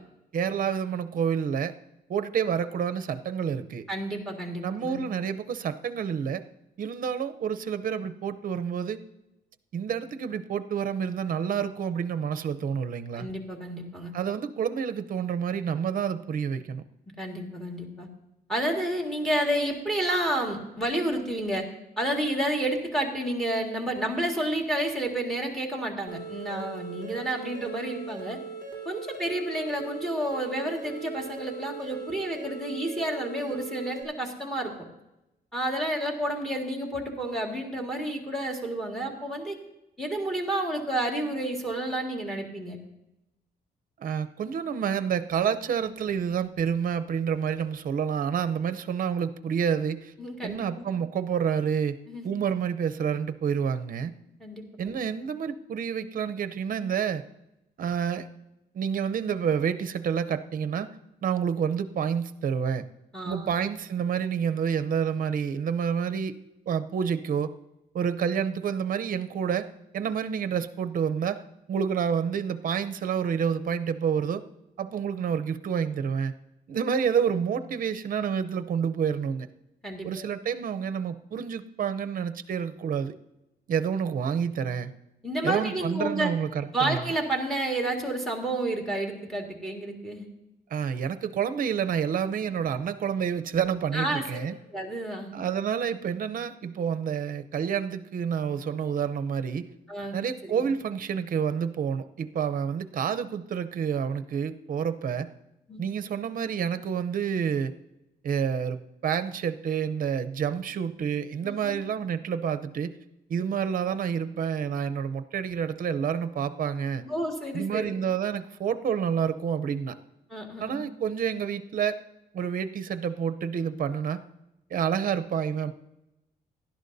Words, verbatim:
கேரளா விதமான கோவில்ல போட்டுட்டே வரக்கூடாதுன்னு சட்டங்கள் இருக்கு. கண்டிப்பா, நம்ம கண்டிப்பாங்க. ஊர்ல நெறைய பக்கம் சட்டங்கள் இல்ல. இருந்தாலும் ஒரு சில பேர் அப்படி போட்டு வரும்போது, இந்த இடத்துக்கு இப்படி போட்டு வராம இருந்தா நல்லாருக்கும் அப்படின்னு நம்ம மனசுல தோணும் இல்லைங்களா? கண்டிப்பா, கண்டிப்பாங்க. அத வந்து குழந்தைகளுக்கு தோன்ற மாரி நம்ம தான் அத புரிய வைக்கணும். கண்டிப்பா, கண்டிப்பா. அதாவது நீங்க அத எப்படியெல்லாம் வலியுறுத்துவீங்க? அதாவது ஏதாவது எடுத்துக்காட்டு நீங்க நம்ப நம்பள சொல்லிட்டாலே சில பேர் நேரம் கேட்க மாட்டாங்க. நான் நீங்க தானே அப்படின்ற மாரி இருப்பாங்க. கொஞ்சம் பெரிய பிள்ளைங்கள கொஞ்சம் விவரம் தெரிஞ்ச பசங்களுக்கெல்லாம் கொஞ்சம் புரிய வைக்கிறது ஈஸியா இருந்தாலுமே, ஒரு சில நேரத்தில கஷ்டமா இருக்கும். ஆ அதெல்லாம் என்னால போட முடியாது. நீங்க போட்டு போங்க அப்படின்ற மாரி கூட சொல்லுவாங்க. அப்போ வந்து எது மூலியமா அவங்களுக்கு அறிவுரை சொல்லலாம்னு நீங்க நினைப்பீங்க? அ கொஞ்சம் நம்ம அந்த கலாச்சாரத்தில இதுதான் பெருமை அப்படின்ற மாரி நம்ம சொல்லலாம். ஆனா அந்த மாரி சொன்னா அவங்களுக்கு புரியாது. ம். என்ன கண்டிப்பா. அப்பா மொக்க போடுறாரு, பூமர் மாரி பேசுறாருன்ட்டு போயிருவாங்க. கண்டிப்பா, என்ன கண்டிப்பா. எந்த மாரி புரிய வைக்கலான்னு கேட்டீங்கன்னா, இந்த அ நீங்க வந்து இந்த வ வேட்டி சட்டைலாம் கட்னீங்கன்னா, நான் உங்களுக்கு வந்து பாயிண்ட்ஸ் தருவேன். ஆ. உங்க பாயிண்ட்ஸ் இந்த மாரி நீங்க வந்து எந்த மாரி இந்த மா மாரி அ பூஜைக்கோ, ஒரு கல்யாணத்துக்கோ இந்த மாரி என் கூட என்ன மாரி நீங்க ட்ரெஸ் போட்டு வந்தா, உங்களுக்கு நான் வந்து இந்த பாயிண்ட்ஸ் எல்லாம் ஒரு இருபது பாயிண்ட் எப்போ வருதோ, அப்போ உங்களுக்கு நான் ஒரு கிஃப்ட் வாங்கி தருவேன். இந்த மாரி ஏதோ ஒரு மோட்டிவேஷனான விதத்தில கொண்டு போயிரணுங்க. ஒரு கண்டிப்பா. சில டைம் அவங்க நம்ம புரிஞ்சுப்பாங்கன்னு நெனச்சுட்டே இருக்கக்கூடாது. ஏதோ ஒண்ணு வாங்கி தரேன். இந்த ஏதோ மாதிரி ஒண்ணு நீங்க உங்க பண்றேன்னு அவங்கள கரெக்ட் பண்ணிரணும். வாழ்க்கையில பண்ண ஏதாச்சும் ஒரு சம்பவம் இருக்கா? எடுத்துக்காட்டுக்கு எங்களுக்கு? ஆ எனக்கு குழந்தை இல்ல. நான் எல்லாமே என்னோட அண்ணன் குழந்தைய வச்சு தான் நான் ஆ சரி, பண்ணிட்டுருக்கேன். சரி. அதுதான். அதனால இப்ப என்னன்னா, இப்போ அந்த கல்யாணத்துக்கு நான் சொன்ன உதாரணம் மாரி, ஆ நெறைய சரிங்க. கோவில் ஃபங்ஷனுக்கு வந்து போணும். இப்ப அவன் வந்து காது குத்துறக்கு அவனுக்கு போறப்ப, ம். நீங்க சொன்ன மாரி எனக்கு வந்து எ ஒரு பேண்ட் ஷர்ட்டு, இந்த ஜம்ப் ஷூட்டு இந்த மாரிலாம் நெட்ல பார்த்துட்டு, இது மாரிலாம் தான் நான் இருப்பேன். நான் என்னோட மொட்டை அடிக்கிற இடத்துல எல்லாரும் என்ன பார்ப்பாங்க. ஓ! சரி, இது மாரி சரி. இருந்தா தான் எனக்கு ஃபோட்டோல நல்லாருக்கும் அப்டின்னா. ஆ, ஆ. ஆனா, கொஞ்சம் எங்க வீட்ல ஒரு வேட்டி சட்டை போட்டுட்டு இது பண்ணுனா, அழகா இருப்பான் இவன்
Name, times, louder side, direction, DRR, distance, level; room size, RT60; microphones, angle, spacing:
voice 1, 0.3-1.7 2.1-3.9 4.6-6.4 6.8-9.0 9.7-13.3 14.1-16.8 44.0-50.1 50.4-52.0 52.2-54.1 54.8-57.2 57.8-58.3 58.7-60.9 61.2-62.9 63.2-66.3 66.7-67.5 67.9-69.7 69.9-71.4 71.7-74.4 74.8-76.3 76.7-79.5 80.0-83.1 83.7-84.9 85.4-87.0 90.7-94.6 95.3-99.7 100.1-105.3 105.8-107.7 108.2-112.9 113.3-117.0 117.5-120.0 120.6-122.0 122.3-124.2 124.7-125.7, right 7 dB, 55° right, 10 dB, 0.7 m, -28 dB
voice 2, 3.9-5.0 13.2-14.1 17.2-18.1 18.5-21.7 22.0-28.4 28.9-34.7 35.5-39.6 40.0-42.8 50.2-50.9 52.1-52.3 54.4-54.9 63.1-63.5 79.8-80.3 85.2-86.3 86.7-90.3 93.9-94.4 94.7-95.3 99.9-100.2 100.4-100.6 105.7-105.8 111.4-111.8 117.0-117.9 120.3-120.8, right 1 dB, ahead, 2 dB, 1.9 m, -30 dB
sound 1, 26.1-34.0, right 5 dB, 25° left, 4.1 m, -40 dB
18.0 x 11.5 x 2.7 m, 0.91 s
wide cardioid pair, 150°, 17 cm